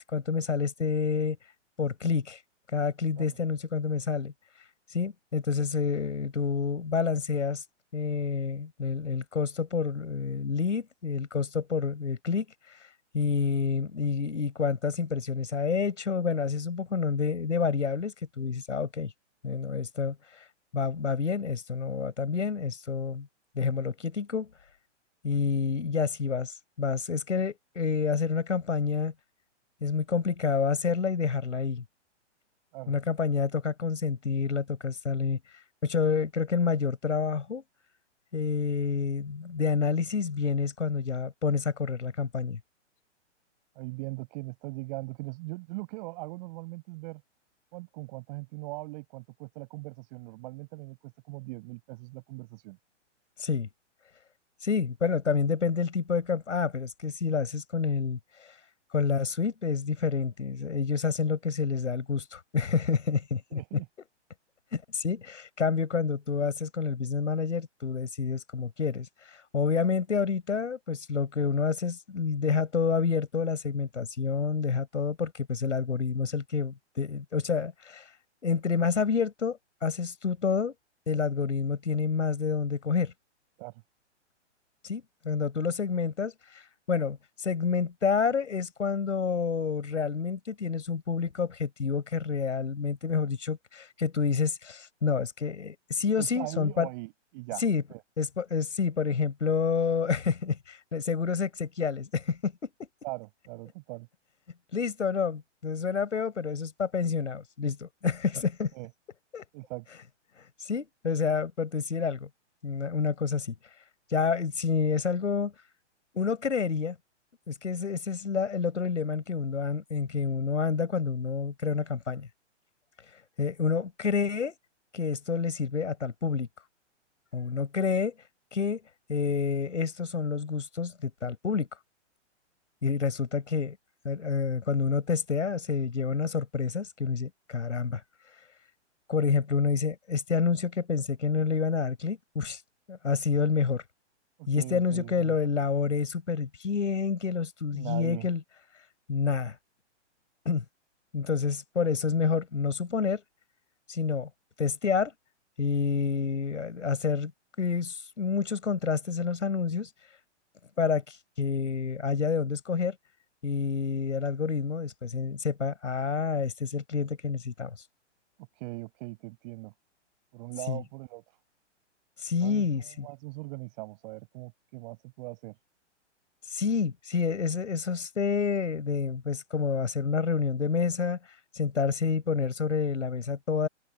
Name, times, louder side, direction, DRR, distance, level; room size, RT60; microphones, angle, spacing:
voice 1, 0.0-1.4 1.8-2.4 2.7-4.3 4.9-7.6 7.9-12.8 13.1-19.1 19.4-20.4 20.7-23.3 23.6-24.5 25.2-29.1 29.8-31.8 32.9-35.4 35.8-37.6 38.3-42.6 53.4-53.7 54.6-58.5 58.9-63.6 64.7-78.1 78.4-80.7 81.1-83.1 84.8-96.9 97.6-97.8 98.2-102.9 104.7-108.7 109.3-109.4 110.4-112.3 112.6-113.5 114.1-115.5 116.1-117.0 117.5-122.3 123.4-124.5 124.9-126.5 127.3-128.1 128.5-128.8 129.1-131.7 132.8-133.8 134.0-138.0 139.1-142.6 142.9-143.8 144.5-148.4 149.1-149.6 150.4-150.6 151.1-153.2 153.9-154.3 154.6-155.1 155.6-157.3 157.6-159.9 160.8-163.0 163.4-167.7 170.7-170.8 172.2-173.1 176.5-181.2 181.5-183.7, left 6 dB, 80° left, 6.0 m, -28 dB
voice 2, 43.8-47.2 47.7-52.8 63.5-63.9 83.6-83.8 96.2-97.6 97.9-98.0 103.0-104.1 108.7-108.9 109.5-109.9 144.4-145.4 147.7-148.3 168.6-169.7 170.3-171.2 172.4-175.6, right 25 dB, 40° right, 7.0 m, -40 dB
open air
hypercardioid pair, 130°, 36 cm